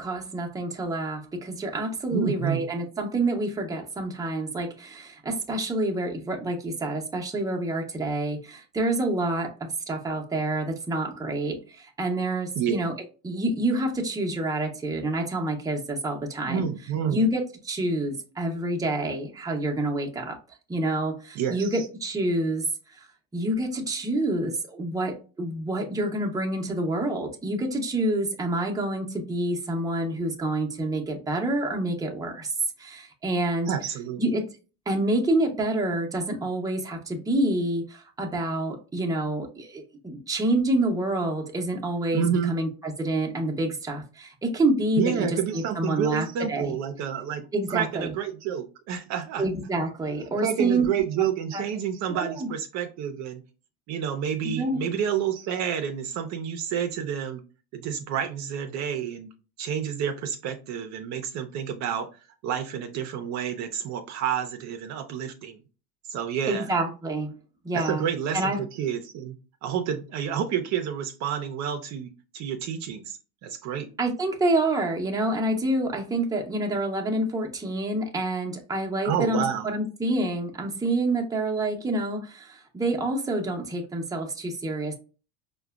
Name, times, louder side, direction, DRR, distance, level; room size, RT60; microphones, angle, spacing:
voice 1, 0.0-12.9 13.2-16.7 17.1-20.4 20.7-22.6 22.9-23.1 23.3-32.5 32.8-33.7 34.2-34.4 34.9-46.7 47.5-48.1 49.4-50.9 51.2-51.3 51.5-51.6 52.1-52.5 54.4-54.8 66.5-67.3 67.6-68.0 68.3-68.6 74.0-84.9, right 1 dB, 10° right, 0 dB, 0.7 m, -27 dB
voice 2, 2.1-2.6 12.6-12.9 16.5-17.3 21.4-21.8 33.7-34.2 42.1-42.5 45.0-49.4 50.4-53.4 53.9-57.4 57.7-59.3 59.6-62.1 62.4-65.6 66.1-66.7 67.7-72.1 72.3-73.2 73.4-73.9 79.0-79.6, right 8 dB, 55° right, 7 dB, 0.6 m, -29 dB
4.7 x 2.2 x 2.3 m, 0.34 s
supercardioid pair, 95°, 34 cm